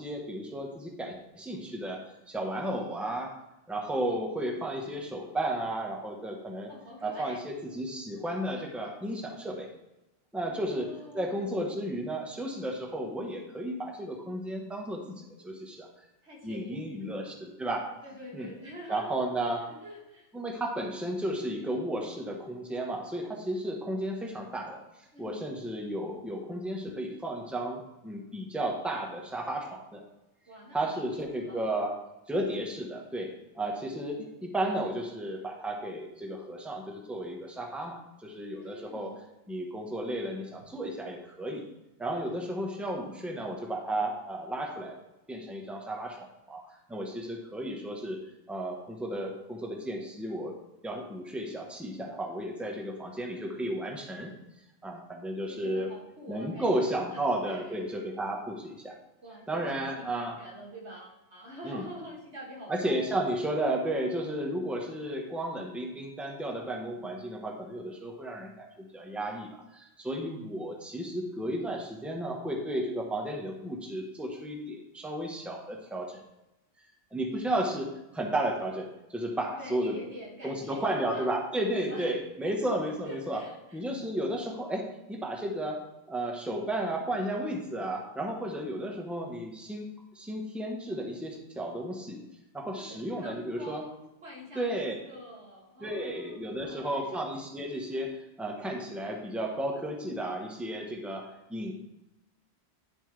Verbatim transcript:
些比如说自己感兴趣的小玩偶啊，然后会放一些手办啊，然后的可能呃放一些自己喜欢的这个音响设备。那就是在工作之余呢，休息的时候，我也可以把这个空间当做自己的休息室啊，影音娱乐室，对吧？对对对。嗯，然后呢，因为它本身就是一个卧室的空间嘛，所以它其实是空间非常大的。我甚至有有空间是可以放一张嗯比较大的沙发床的，它是这个折叠式的，对啊、其实一一般呢，我就是把它给这个合上，就是作为一个沙发嘛，就是有的时候你工作累了，你想坐一下也可以，然后有的时候需要午睡呢，我就把它呃拉出来，变成一张沙发床啊。那我其实可以说是呃工作的工作的间隙，我要午睡小憩一下的话，我也在这个房间里就可以完成啊，反正就是能够想到的，对，就给它布置一下。当然啊，嗯。而且像你说的，对，就是如果是光冷冰冰单调的办公环境的话，可能有的时候会让人感觉比较压抑吧。所以我其实隔一段时间呢，会对这个房间里的布置做出一点稍微小的调整。你不需要是很大的调整，就是把所有的东西都换掉，对吧？对对对，没错没错没错。你就是有的时候，哎，你把这个呃手办啊换一下位置啊，然后或者有的时候你新新添置的一些小东西，然后实用的，你比如说，对对，有的时候放一些这些呃看起来比较高科技的啊一些这个影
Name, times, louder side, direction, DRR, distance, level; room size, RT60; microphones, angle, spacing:
voice 1, 0.0-3.3 3.7-6.7 7.0-9.7 10.3-15.9 16.4-17.9 18.3-18.5 18.9-19.6 20.3-24.8 25.2-30.0 30.7-31.9 32.3-39.2 39.5-41.7 42.0-45.0 45.3-48.2 48.5-50.6 50.8-54.3 54.8-55.9 56.3-58.9 59.5-60.4 61.6-61.8 62.7-76.2 77.1-80.0 80.4-83.4 83.7-85.8 86.1-92.2 92.5-93.8 94.5-95.0 95.8-101.7, right 1 dB, ahead, 0 dB, 1.2 m, -33 dB
voice 2, 6.7-7.4 10.4-11.6 16.2-16.8 18.0-20.3 25.1-25.4 30.5-31.7 38.6-39.3 55.5-56.7 57.0-57.2 57.5-57.9 59.2-63.3 79.6-82.1 82.6-82.7 83.0-83.8 92.7-97.2, equal, 85° right, -3 dB, 2.6 m, -46 dB
10.5 x 7.5 x 3.3 m, 0.94 s
omnidirectional pair, 1.1 m